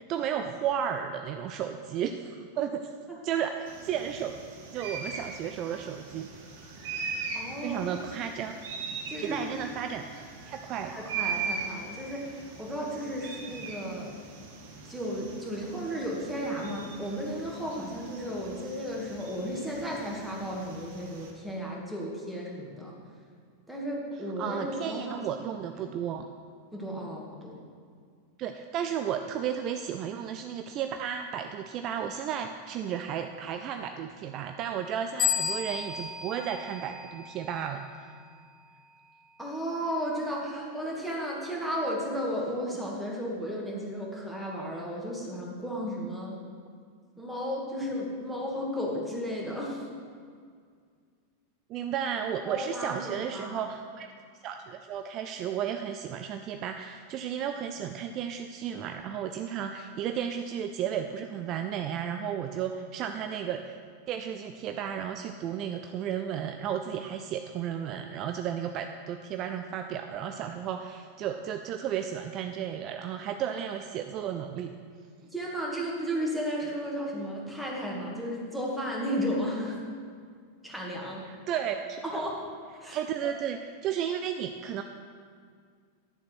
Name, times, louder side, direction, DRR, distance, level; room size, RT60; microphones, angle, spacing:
voice 1, 0.1-2.9 3.2-4.4 4.7-6.3 7.6-8.6 9.2-11.0 24.4-26.3 28.4-38.1 51.7-54.1 54.4-63.8 64.1-74.7 81.3-82.3 82.8-84.8, right 9 dB, 35° right, 6 dB, 0.5 m, -33 dB
sound 1, 3.7-21.3, right 5 dB, 55° right, 1.8 m, -40 dB
voice 2, 7.3-7.8 9.1-9.5 10.9-14.1 14.8-22.9 23.7-25.2 26.7-27.6 39.4-46.3 47.2-49.8 52.4-53.6 75.3-79.8 80.6-81.2 82.0-82.4 82.7-83.0, equal, ahead, -4 dB, 2.4 m, -34 dB
sound 2, 35.2-37.7, left 6 dB, 25° left, 1.2 m, -32 dB
11.5 x 7.3 x 6.2 m, 2.1 s
figure-of-eight pair, 90°, 0 cm